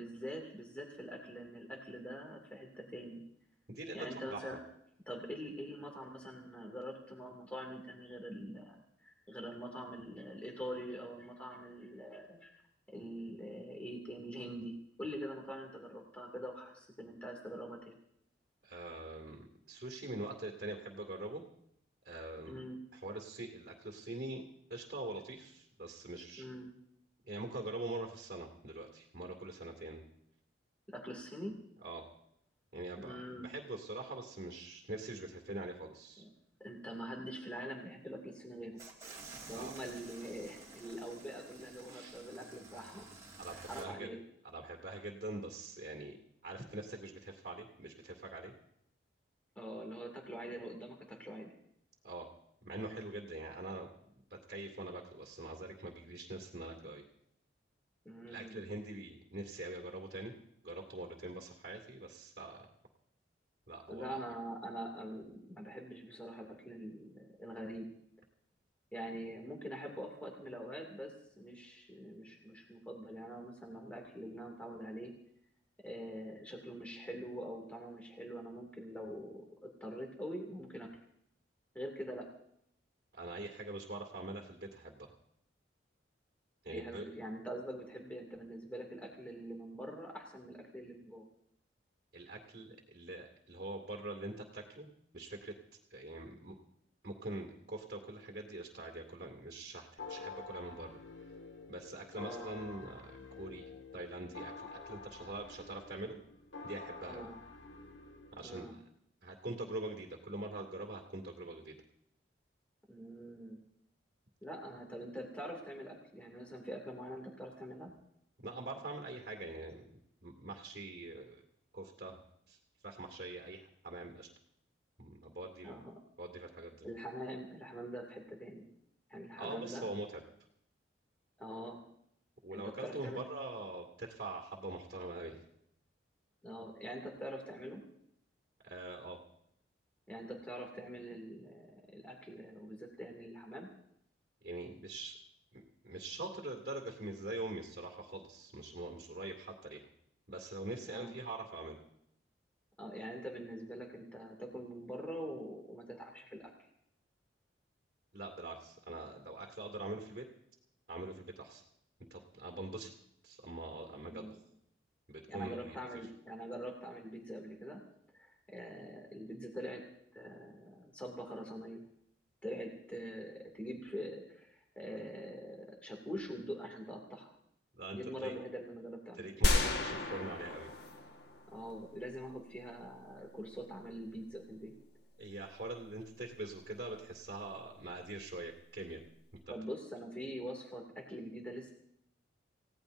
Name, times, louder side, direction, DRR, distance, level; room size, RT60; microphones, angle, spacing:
voice 1, 0.0-3.2 3.9-4.6 5.1-12.5 12.9-17.9 22.5-22.8 26.4-26.7 30.9-31.5 33.0-33.5 36.6-38.8 39.5-43.1 43.5-44.2 49.6-51.5 58.0-58.6 63.9-67.9 68.9-75.1 75.8-80.9 81.7-82.3 86.7-91.2 102.1-102.5 107.1-107.4 108.4-108.7 112.9-113.6 114.4-118.0 125.6-125.9 126.8-128.6 129.1-129.9 131.4-131.8 132.5-133.2 136.4-137.8 140.1-143.7 150.8-151.1 152.8-156.7 164.1-164.4 165.3-167.8 168.1-169.8 170.1-171.8 172.4-177.3 177.9-179.3 181.5-184.7 189.5-191.7, equal, 5° left, 1 dB, 2.4 m, -45 dB
voice 2, 3.7-4.6 18.6-21.4 22.0-22.6 22.9-24.4 24.7-26.5 27.2-30.0 31.8-32.0 32.7-36.2 39.5-39.9 41.9-42.2 43.4-44.1 44.4-46.2 46.4-48.5 52.0-52.3 52.6-57.0 58.3-60.3 60.6-62.7 63.7-64.2 83.1-85.1 86.6-87.0 92.1-94.9 95.1-95.5 95.9-96.5 97.0-101.0 101.7-103.1 103.4-106.2 106.6-107.3 108.4-108.7 109.2-111.7 118.4-121.4 121.7-122.2 122.5-122.6 122.8-124.3 125.0-125.8 126.2-126.9 129.4-130.2 132.4-135.5 138.6-139.2 144.4-145.2 145.5-149.9 150.3-151.8 158.1-160.2 160.9-161.6 162.1-162.9 163.2-164.4 165.1-165.8 177.8-178.4 179.1-180.7 185.2-189.0 189.5-189.6, right 2 dB, 50° right, 0 dB, 2.3 m, -44 dB
sound 1, 38.8-43.9, right 3 dB, 15° right, 3.2 m, -52 dB
sound 2, 100.0-108.7, left 4 dB, 90° left, 1.5 m, -49 dB
sound 3, 179.4-181.8, left 1 dB, 55° left, 1.5 m, -33 dB
29.0 x 17.0 x 2.7 m, 0.72 s
head